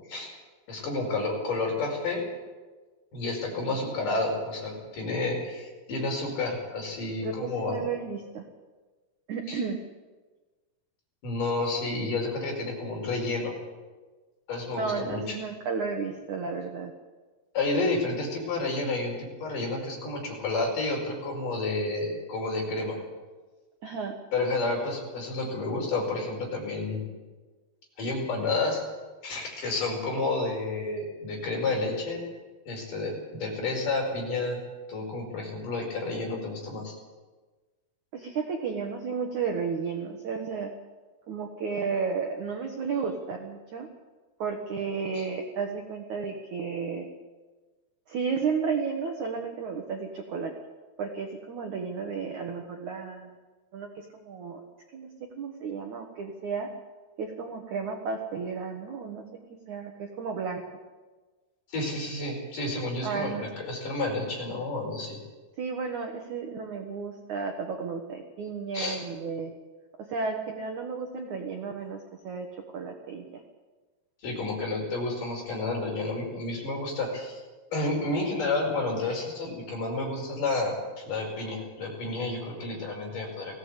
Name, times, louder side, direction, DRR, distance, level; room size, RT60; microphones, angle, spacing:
voice 1, 0.7-2.2 3.1-7.8 9.5-9.6 11.2-13.6 14.5-15.4 17.5-23.0 24.3-27.0 28.0-28.8 29.2-32.2 32.7-34.6 34.9-37.0 45.1-45.3 61.7-65.2 68.7-69.0 74.2-77.4 77.7-83.6, left 2 dB, 40° left, -1 dB, 6.2 m, -30 dB
voice 2, 7.2-8.4 9.3-9.8 14.7-16.9 23.8-24.1 38.1-40.7 41.3-43.9 44.4-47.1 48.1-50.5 51.0-53.4 53.7-54.6 54.9-55.1 55.4-56.7 57.2-59.3 59.7-60.6 63.0-63.5 65.6-69.5 70.1-73.4, right 5 dB, 70° right, 3 dB, 1.8 m, -33 dB
21.0 x 16.0 x 8.3 m, 1.3 s
omnidirectional pair, 5.9 m